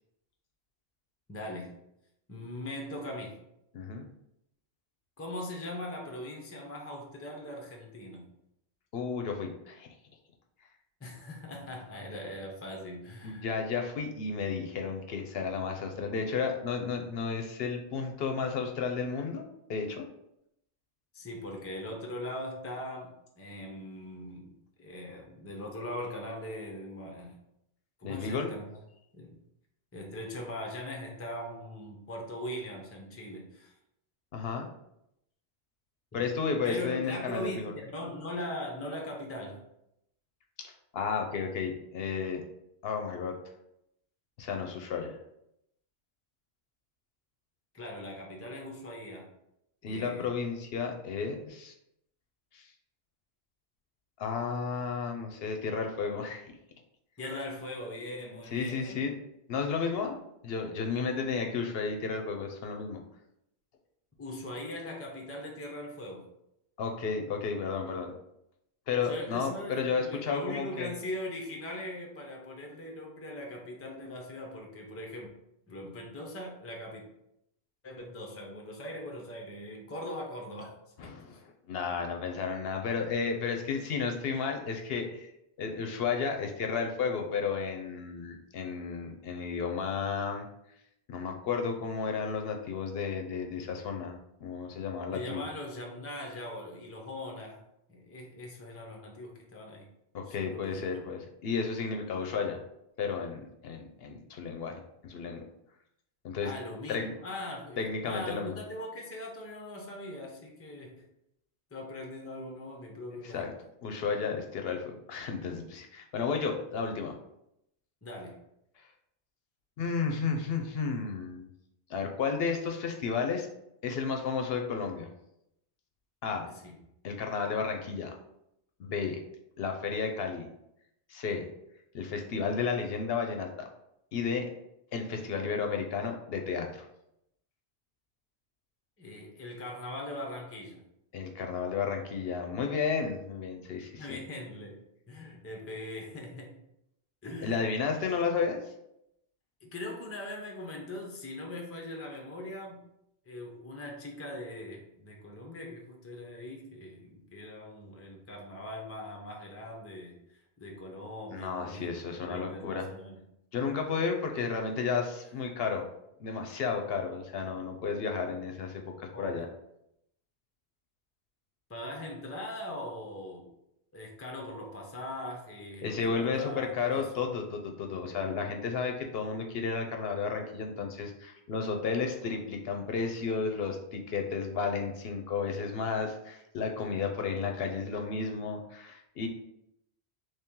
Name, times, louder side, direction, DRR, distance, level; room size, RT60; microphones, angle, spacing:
voice 1, 1.3-1.8 2.3-3.4 5.2-8.3 11.0-13.5 21.1-27.4 28.0-28.6 29.1-29.4 29.9-33.7 36.1-36.3 36.6-39.6 47.7-49.3 49.9-50.3 57.2-59.0 64.2-66.2 69.1-75.3 75.7-77.1 77.8-80.7 81.0-81.4 95.1-97.6 97.9-99.9 100.3-100.9 106.4-110.9 111.7-113.5 118.0-118.4 126.5-126.7 139.0-140.8 144.0-146.6 147.2-147.6 149.6-152.8 153.3-161.9 162.2-163.2 169.1-169.3 171.7-173.5 173.9-177.1, left 1 dB, 20° left, 1 dB, 0.5 m, -40 dB
voice 2, 3.7-4.1 8.9-9.9 13.2-19.4 19.7-20.1 28.0-28.5 34.3-34.7 36.1-37.7 40.6-42.4 42.8-43.3 44.4-45.2 49.8-51.7 52.5-52.7 54.2-56.4 58.5-59.1 59.5-60.2 60.4-63.0 66.8-68.1 68.9-70.9 81.0-81.3 81.7-85.3 85.6-90.5 91.1-95.5 100.1-102.6 103.0-105.4 106.2-106.5 106.9-107.1 107.8-108.6 113.2-113.5 113.8-117.1 118.8-118.9 119.8-121.5 121.9-123.5 123.8-125.1 126.2-126.5 127.0-128.1 128.8-129.2 129.6-130.5 131.1-131.5 131.9-133.7 134.1-134.5 134.9-136.9 141.1-144.2 147.4-148.6 161.3-162.9 163.5-165.9 166.2-169.5 175.8-189.3, left 5 dB, 70° left, 3 dB, 0.8 m, -32 dB
3.1 x 2.9 x 3.6 m, 0.80 s
omnidirectional pair, 1.1 m